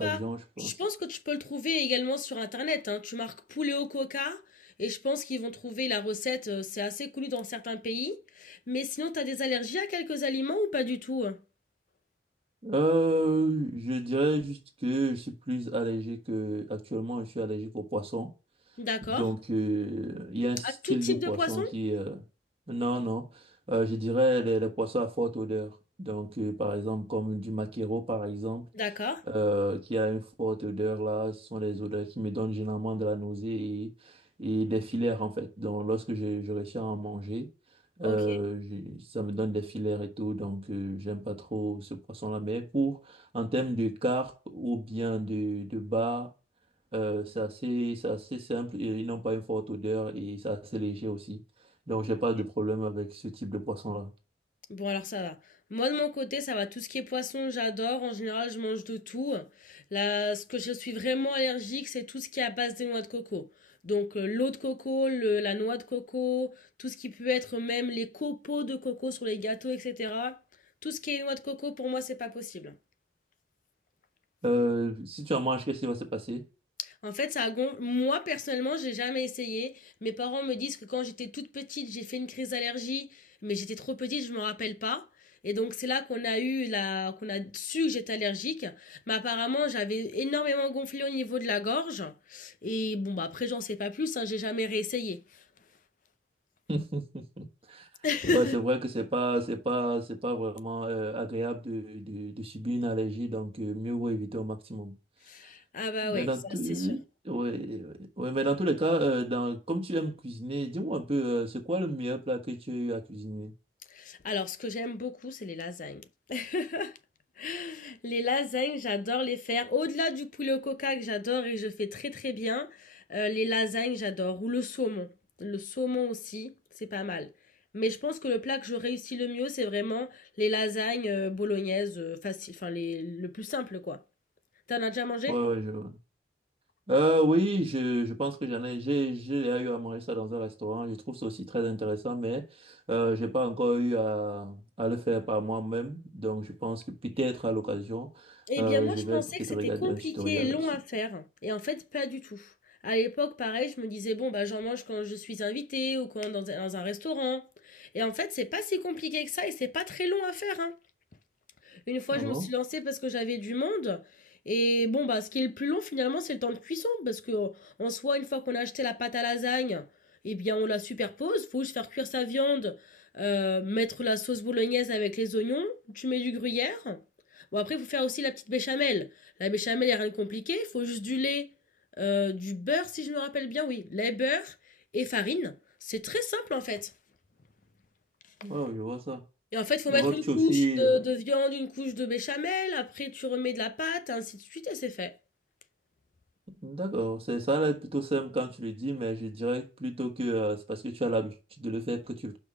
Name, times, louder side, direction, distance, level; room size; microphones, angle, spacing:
voice 1, 0.0-0.8 12.6-18.3 19.1-22.2 22.7-28.7 29.3-37.5 38.0-46.3 46.9-51.4 51.9-54.1 74.4-76.4 96.7-97.9 98.3-105.0 106.0-113.5 135.3-136.0 136.9-150.6 162.1-162.5 188.4-189.2 189.9-191.0 196.6-202.3, right 1 dB, 35° right, 1.3 m, -30 dB
voice 2, 0.6-4.4 4.8-11.4 18.8-19.3 20.6-21.7 28.7-29.2 38.0-38.4 54.7-55.4 55.7-63.5 63.8-70.4 70.8-72.7 77.0-83.1 83.4-85.1 85.4-95.2 98.0-98.6 105.3-106.9 113.9-116.0 116.3-116.9 117.4-125.1 125.4-126.5 126.8-127.3 127.7-134.0 134.7-135.3 148.5-152.5 152.8-160.7 161.7-164.0 164.5-169.9 170.2-177.0 177.4-179.1 179.4-181.5 182.0-184.5 184.9-185.5 185.8-186.9 189.5-195.1, left 3 dB, 50° left, 0.6 m, -31 dB
5.9 x 4.9 x 4.9 m
head